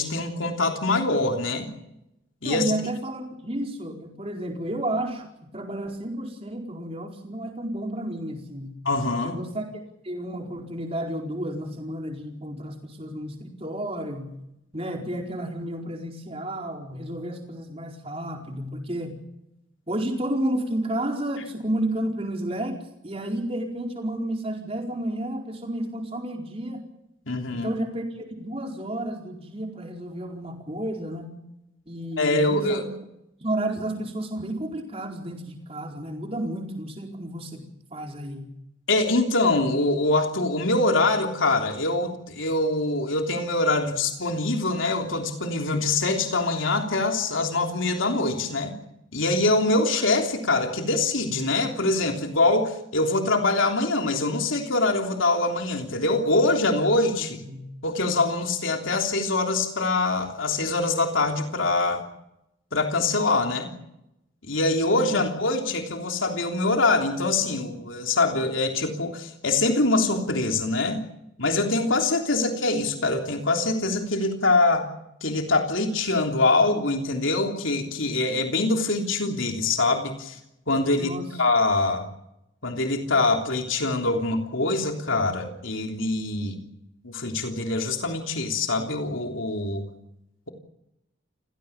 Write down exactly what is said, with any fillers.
tem um contato maior, né? E, não, assim... e até falando disso, por exemplo, eu acho que trabalhar cem por cento home office não é tão bom para mim, assim. Uhum. Eu gostaria de ter uma oportunidade ou duas na semana de encontrar as pessoas no escritório, né? Ter aquela reunião presencial, resolver as coisas mais rápido, porque hoje todo mundo fica em casa se comunicando pelo Slack, e aí, de repente, eu mando mensagem dez da manhã, a pessoa me responde só meio-dia, uhum. Então eu já perdi ali duas horas do dia para resolver alguma coisa, né? E é, eu, eu... os horários das pessoas são bem complicados dentro de casa, né? Muda muito, não sei como você faz aí. É, então, o, o Arthur, o meu horário, cara, eu, eu, eu tenho meu horário disponível, né? Eu tô disponível de sete da manhã até as, as nove e meia da noite, né? E aí é o meu chefe, cara, que decide, né? Por exemplo, igual eu vou trabalhar amanhã, mas eu não sei que horário eu vou dar aula amanhã, entendeu? Hoje à noite, porque os alunos têm até às seis horas para às seis horas da tarde para para cancelar, né? E aí hoje à noite é que eu vou saber o meu horário. Então, assim, sabe, é tipo, é sempre uma surpresa, né? Mas eu tenho quase certeza que é isso, cara. Eu tenho quase certeza que ele tá que ele tá pleiteando algo, entendeu? Que, que é, é bem do feitio dele, sabe? Quando ele tá, quando ele tá pleiteando alguma coisa, cara, ele, o feitio dele é justamente esse, sabe? O, o,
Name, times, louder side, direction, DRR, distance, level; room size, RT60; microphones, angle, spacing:
voice 1, 0.0-1.7 2.4-2.6 8.8-9.4 27.3-27.7 32.2-32.8 38.9-48.7 49.1-57.4 57.8-62.0 62.7-63.7 64.5-71.0 71.4-74.9 75.2-80.4 80.7-82.1 82.6-86.6 87.0-89.8, left 2 dB, 80° left, 3 dB, 3.4 m, -24 dB
voice 2, 2.4-5.3 5.5-8.8 9.2-9.6 10.0-14.3 14.7-19.2 19.9-26.8 27.5-28.0 28.4-31.3 31.9-32.9 33.4-37.6 37.9-38.5 57.2-57.6 65.1-65.2 72.3-72.4 81.0-81.3, right 1 dB, 30° right, 2 dB, 4.6 m, -31 dB
29.0 x 17.5 x 7.3 m, 0.84 s
head